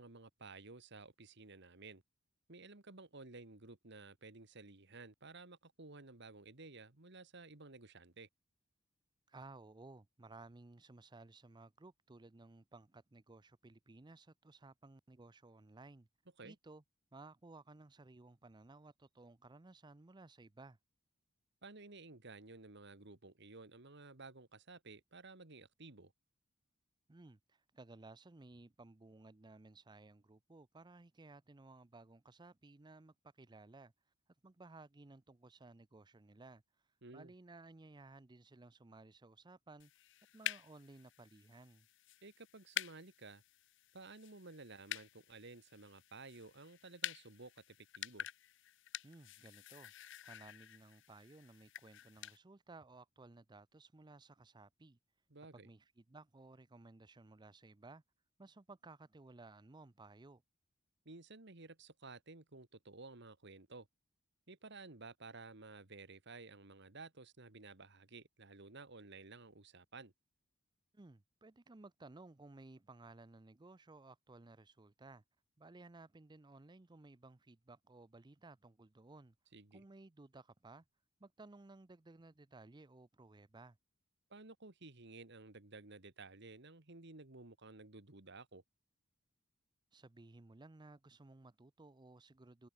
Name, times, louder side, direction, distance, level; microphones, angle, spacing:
voice 1, 0.0-2.0 2.5-8.3 16.4-16.6 21.6-26.1 37.0-37.3 42.2-43.4 43.9-48.3 55.3-55.7 61.1-63.9 64.5-70.1 79.5-79.8 84.3-88.6, right 3 dB, 60° right, 2.1 m, -54 dB
voice 2, 9.3-16.1 16.4-16.8 17.1-20.8 27.1-33.9 34.4-36.6 37.1-39.9 40.3-41.9 49.0-49.9 50.2-55.0 55.5-58.0 58.4-60.4 70.9-75.2 75.6-79.3 79.7-80.8 81.2-83.8 89.9-92.7, right 2 dB, 20° right, 0.6 m, -58 dB
sound 1, 39.8-52.4, left 12 dB, 65° left, 0.8 m, -48 dB
head